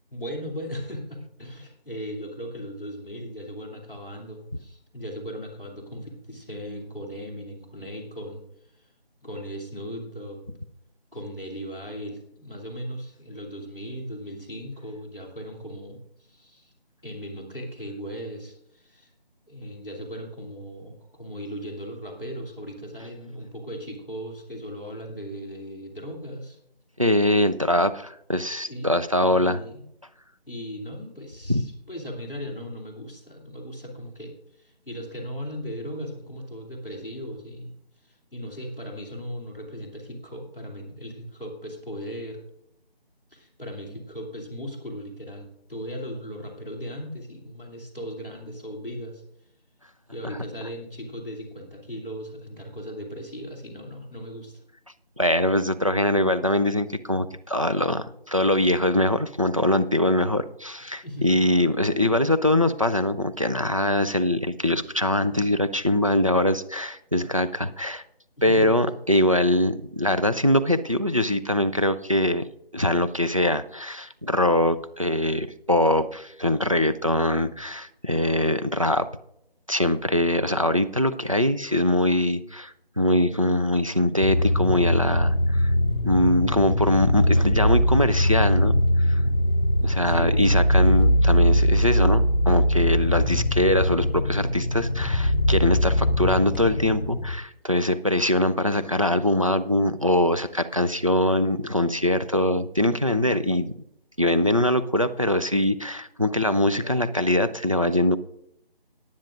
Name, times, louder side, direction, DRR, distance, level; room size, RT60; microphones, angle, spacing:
voice 1, 0.1-8.4 8.8-8.9 9.2-10.4 11.1-16.7 17.0-19.1 19.5-26.6 28.7-29.8 30.4-37.7 38.0-42.4 43.3-49.2 50.1-54.6 61.0-61.4 68.4-68.9 90.0-90.4, equal, 5° right, -14 dB, 1.1 m, -37 dB
voice 2, 27.0-29.6 31.5-31.6 50.2-50.3 55.2-68.0 68.4-72.4 72.7-79.1 79.7-85.7 86.0-89.2 89.8-103.7 104.2-108.2, left 1 dB, 35° right, 11 dB, 0.4 m, -23 dB
sound 1, 84.2-97.3, equal, 50° left, 4.4 m, -21 dB
18.0 x 10.0 x 2.5 m, 0.78 s
figure-of-eight pair, 170°, 30 cm